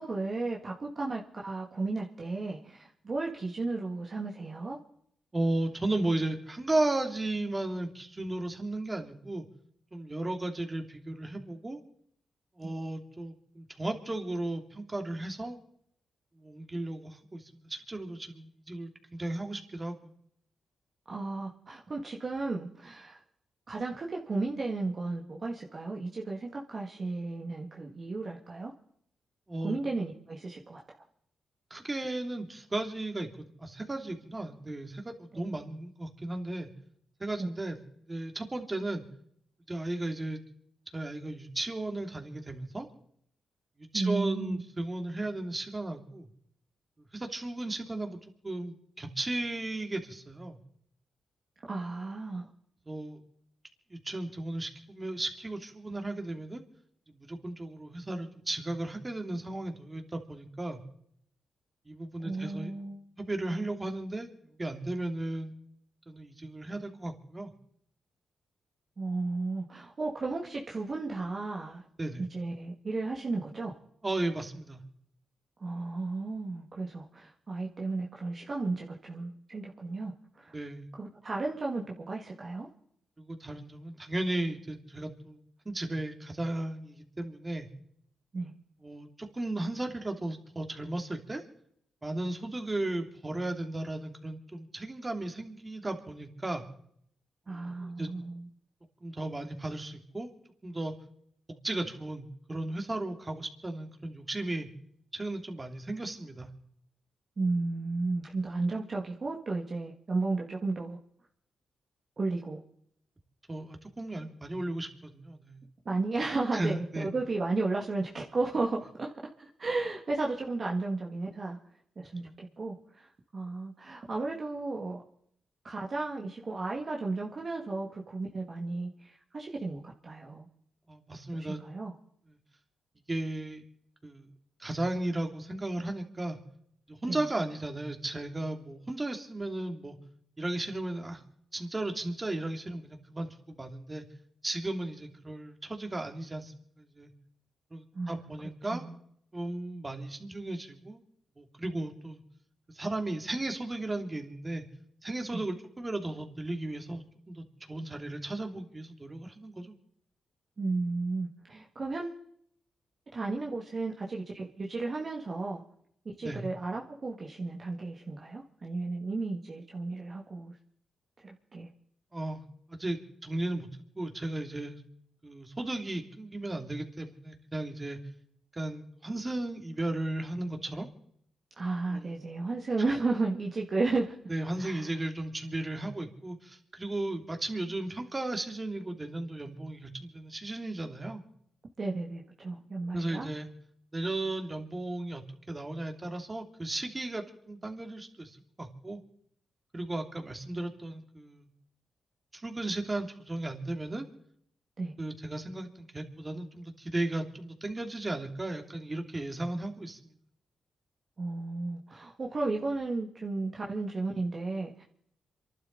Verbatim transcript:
을 바꿀까 말까 고민할 때 뭘 기준으로 삼으세요? 어 저는 뭐 이제 한 가지만을 기준으로 삼는 게 아니고 좀 여러 가지를 비교를 해 보고 네. 어 쪼끔 종합적으로 평가를 해서 뭐 옮기려고 하고 있습니다. 실제로도 지금 이직을 굉장히 하고 싶기도 하고요. 아 그럼 지금 가장 크게 고민되는 건 뭐가 있을까요? 이직을 생각하시는 그 이유랄까요? 어 고민되는 이유가 있으실 것 같아요. 크게는 두 가지가 있거든 아 세 가지구나. 네 세 가 어 네. 너무 많은 것 같긴 한데 세 네. 가지인데 이제 첫 번째는 이제 아이가 이제 저희 아이가 유치원을 다니게 되면서 유치원 음. 등원을 해야 되는 시간하고 그 회사 출근 시간하고 쪼끔 겹치게 됐어요. 아. 그래서 유치원 등원을 시키면 시키고 출근을 하게 되면은 이제 무조건적으로 회사를 좀 지각을 하게 되는 상황에 놓여 있다 보니까 이 부분에 대해서 어. 협의를 하려고 하는데 요게 안 되면은 저는 이직을 해야 될 것 같고요. 어. 어 그럼 혹시 두 분 다 네네. 이제 일을 하시는 거죠? 어 예 맞습니다. 아 그래서 아이 때문에 그런 시간 문제가 좀 생겼군요. 네. 그리고 또 다른 점은 또 뭐가 있을까요? 그리고 다른 점은 당연히 이제 제가 또 한 집의 가장이기 때문에 네. 어 쪼끔 한 살이라도 더 젊었을 때 '많은 소득을 벌어야 된다.'라는 그런 좀 책임감이 생기다 보니까 어 이제 아. 쪼끔 더 많이 받을 수 있고 쪼끔 더 복지가 좋은 그런 회사로 가고 싶다는 그런 욕심이 최근에 좀 많이 생겼습니다. 음. 좀 더 안정적이고 또 이제 연봉도 쪼금 더 올리고. 저 아 쪼끔이 아니고 많이 올리고 싶거든요. 네. 많이 네. 네. 월급이 많이 올랐으면 좋겠고 네. 회사도 쪼금 더 안정적인 회사였으면 그쵸. 좋겠고. 아 아무래도 가장이시고 아이가 점점 크면서 그 고민을 많이 하시게 된 것 같아요. 어 맞습니다. 어떠신가요? 네. 이게 그 가장이라고 생각을 하니까 이제 네. 혼자가 아니잖아요. 제가 뭐 혼자였으면은 뭐 일하기 싫으면은 아 진짜로 진짜 일하기 싫으면 그냥 그만두고 마는데 지금은 이제 그럴 처지가 아니지 않습니까? 이제 그렇다 아 보니까 그렇죠. 좀 많이 신중해지고 뭐 그리고 또 그 사람이 생애소득이라는 게 있는데 네. 생애소득을 쪼끔이라도 더 늘리기 위해서 쪼끔 더 좋은 자리를 찾아보기 위해서 노력을 하는 거죠. 음. 그럼 현 다니는 곳은 아직 이제 유지를 하면서 네. 이직을 알아보고 계시는 단계이신가요? 아니면은 이미 이제 정리를 하고 새롭게 어 아직 정리는 못 했고 제가 이제 그 소득이 끊기면 안 되기 때문에 그냥 이제 약간 환승이별을 하는 것처럼 아 좀 네네. 환승 이직을 네 환승이직을 좀 준비를 하고 있고 그리고 마침 요즘 평가 시즌이고 내년도 연봉이 결정되는 시즌이잖아요. 네네네. 그쵸. 그래서 연말이라. 이제 내년 연봉이 어떻게 나오냐에 따라서 그 시기가 쪼끔 당겨질 수도 있을 것 같고 그리고 아까 말씀드렸던 그 출근 시간 조정이 안 되면은 네. 그 제가 생각했던 계획보다는 좀 더 '디데이가 좀 더 당겨지지 않을까?' 약간 이렇게 예상은 하고 있습니다. 어. 어 그럼 이거는 좀 다른 질문인데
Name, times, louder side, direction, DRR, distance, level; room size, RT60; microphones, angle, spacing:
voice 1, 0.0-4.8 12.6-12.7 21.1-23.2 23.7-28.7 29.6-30.8 35.3-35.4 37.4-37.5 43.9-44.6 51.6-52.4 62.2-63.1 63.5-63.7 69.0-71.8 72.2-73.8 75.6-80.6 80.9-82.7 88.3-88.5 97.5-98.5 107.4-111.0 112.2-112.6 115.9-119.1 119.4-121.6 122.0-123.1 123.3-125.0 125.6-130.5 131.3-131.9 137.1-137.2 147.9-148.3 148.7-149.0 155.3-155.4 160.6-162.2 163.1-165.6 166.2-170.5 171.2-171.7 181.6-184.2 184.6-184.9 191.8-193.3 204.8-204.9 211.2-214.8, right 3 dB, 45° right, -1 dB, 1.9 m, -34 dB
voice 2, 5.3-9.5 9.9-11.8 12.6-15.6 16.4-20.1 29.5-29.8 31.7-36.7 37.2-37.8 38.1-39.0 39.7-40.4 40.9-42.9 43.8-46.3 47.0-48.2 48.4-50.6 52.9-53.2 53.9-56.6 57.1-60.8 61.9-62.7 63.2-65.5 66.1-67.5 72.0-72.3 74.0-74.8 80.5-80.9 83.2-87.7 88.8-91.4 92.0-96.6 97.5-98.1 99.0-100.3 100.6-100.9 101.6-104.7 105.1-106.5 113.5-115.6 116.5-117.1 122.2-122.3 130.9-131.6 132.3-132.4 133.1-133.6 134.0-134.3 134.6-136.4 136.9-140.0 140.4-141.2 141.5-144.1 144.4-147.1 147.7-148.8 149.3-151.0 151.4-152.2 152.7-154.7 155.0-159.8 166.2-166.5 172.1-172.4 172.7-173.7 174.0-174.8 175.2-178.0 178.5-180.9 181.9-182.2 184.3-191.2 192.9-193.5 193.9-199.0 199.7-201.5 202.3-204.1 205.0-210.1, right 2 dB, 25° right, 4 dB, 2.7 m, -35 dB
27.5 x 11.5 x 4.0 m, 0.68 s
cardioid pair, 60°, 0 cm